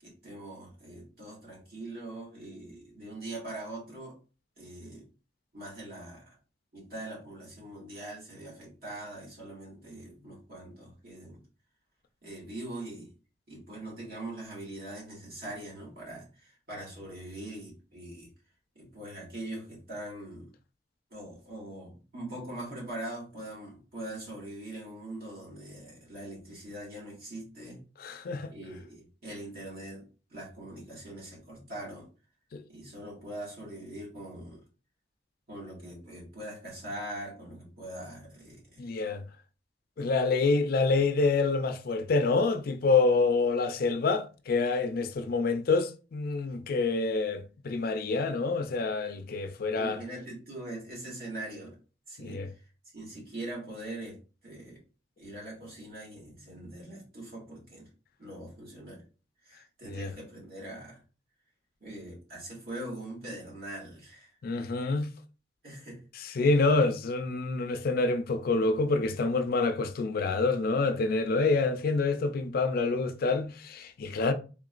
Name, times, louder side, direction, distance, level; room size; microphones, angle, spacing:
voice 1, 0.0-4.2 4.6-5.1 5.5-6.4 6.7-11.4 12.2-13.1 13.5-18.3 18.8-20.5 21.1-27.8 28.5-32.1 32.7-34.6 35.5-38.9 49.8-51.8 52.1-52.6 52.9-54.8 55.2-57.9 58.2-59.0 59.4-61.0 61.8-64.3 65.6-66.0, right 1 dB, 55° right, 2.0 m, -42 dB
voice 2, 28.0-28.5 32.5-32.6 38.8-39.2 40.0-50.0 52.2-52.5 59.9-60.1 64.4-65.1 66.2-74.3, left 3 dB, 55° left, 0.4 m, -27 dB
3.7 x 3.6 x 2.4 m
head